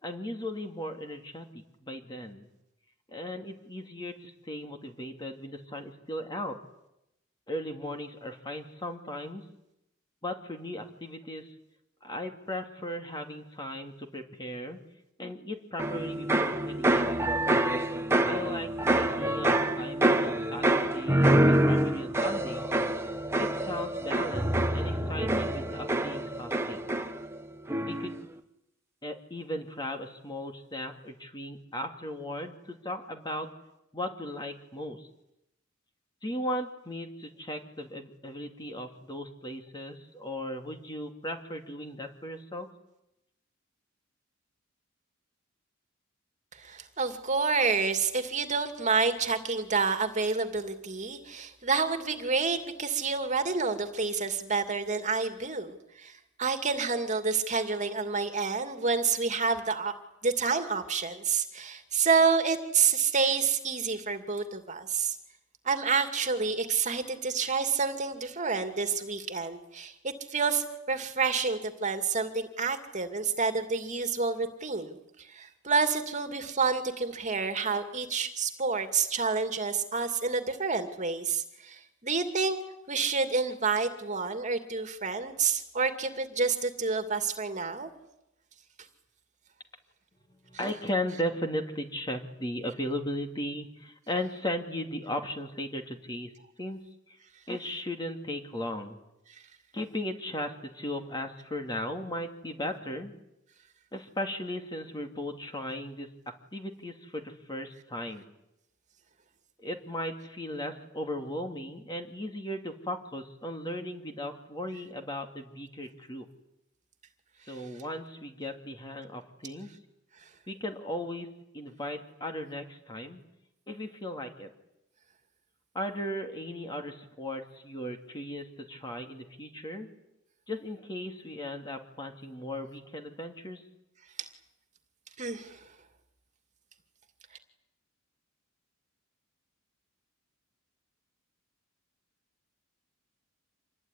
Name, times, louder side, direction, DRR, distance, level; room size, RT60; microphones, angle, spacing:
voice 1, 0.0-2.5 3.1-6.6 7.5-9.4 10.2-11.5 12.0-14.8 15.2-17.1 18.2-22.7 23.4-26.9 27.9-28.2 29.0-33.5 33.9-35.1 36.2-42.7 90.5-96.3 96.6-96.8 97.1-97.2 97.5-99.0 99.7-103.1 103.9-106.1 106.5-108.3 109.6-116.3 117.5-119.7 120.5-121.3 121.5-123.2 123.7-124.5 125.7-129.9 130.5-133.6, left 1 dB, 20° left, 4 dB, 2.7 m, -37 dB
sound 1, 15.8-27.4 27.7-28.2, right 1 dB, 10° right, 1.4 m, -26 dB
voice 2, 46.6-59.9 60.2-65.2 65.6-75.0 75.3-82.6 82.9-87.9 135.2-135.6, right 5 dB, 35° right, 7 dB, 2.5 m, -29 dB
27.0 x 21.5 x 10.0 m, 0.85 s
head